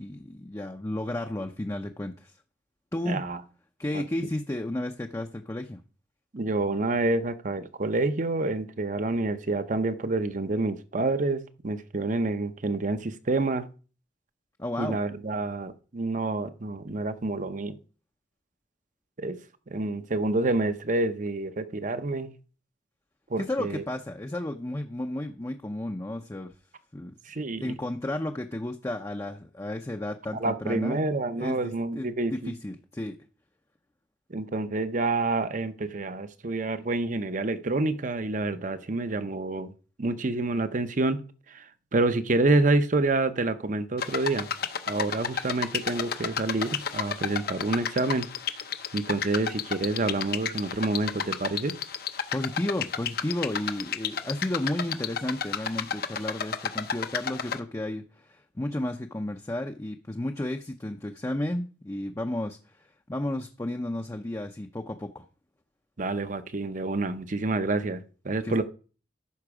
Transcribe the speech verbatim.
y ya lograrlo al final de cuentas. ¿Tú Ah, qué, qué así. hiciste una vez que acabaste el colegio? Yo una vez acabé el colegio, entré a la universidad también por decisión de mis padres, me inscribieron en ingeniería en sistemas Oh, y la wow. verdad no, no, no era como lo mío. Entonces, en segundo semestre decidí retirarme ¿Qué es algo que porque pasa? Es algo muy, muy, muy, muy común, ¿no? O sea, es- sí, encontrar lo que te gusta a la, a esa edad tan a la temprana primera es, no es dis- muy es difícil. difícil, sí. Entonces ya empecé a estudiar fue ingeniería electrónica y la verdad sí me llamó muchísimo la atención. Pero si quieres esa historia te la comento otro día. Ahora justamente tengo que salir a presentar un examen. Entonces si quieres hablamos en otro momento, ¿te parece? Positivo, positivo. Y, y ha sido muy interesante realmente charlar de esto contigo, Carlos. Yo creo que hay mucho más que conversar y pues mucho éxito en tu examen y vamos, vamos poniéndonos al día así poco a poco. Dale, Joaquín, de una. Muchísimas gracias. Gracias Que, por lo-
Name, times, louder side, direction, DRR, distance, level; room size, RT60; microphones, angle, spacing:
voice 1, 0.0-2.3 2.9-3.2 3.8-5.8 14.6-15.0 23.4-26.5 26.9-27.1 27.6-31.0 31.4-33.2 52.3-62.6 63.1-65.2 68.4-68.5, left 1 dB, 15° left, 3 dB, 0.6 m, -33 dB
voice 2, 3.1-3.4 3.9-4.0 6.3-13.7 14.8-17.8 19.2-19.4 19.7-22.3 23.3-23.8 27.3-27.8 30.3-32.5 34.3-39.7 40.0-41.2 41.5-44.5 44.9-48.3 48.9-51.7 66.0-68.6, right 2 dB, 45° right, 11 dB, 0.7 m, -28 dB
sound 1, 44.0-57.6, left 7 dB, 55° left, 0.7 m, -32 dB
14.0 x 5.9 x 4.8 m, 0.38 s
head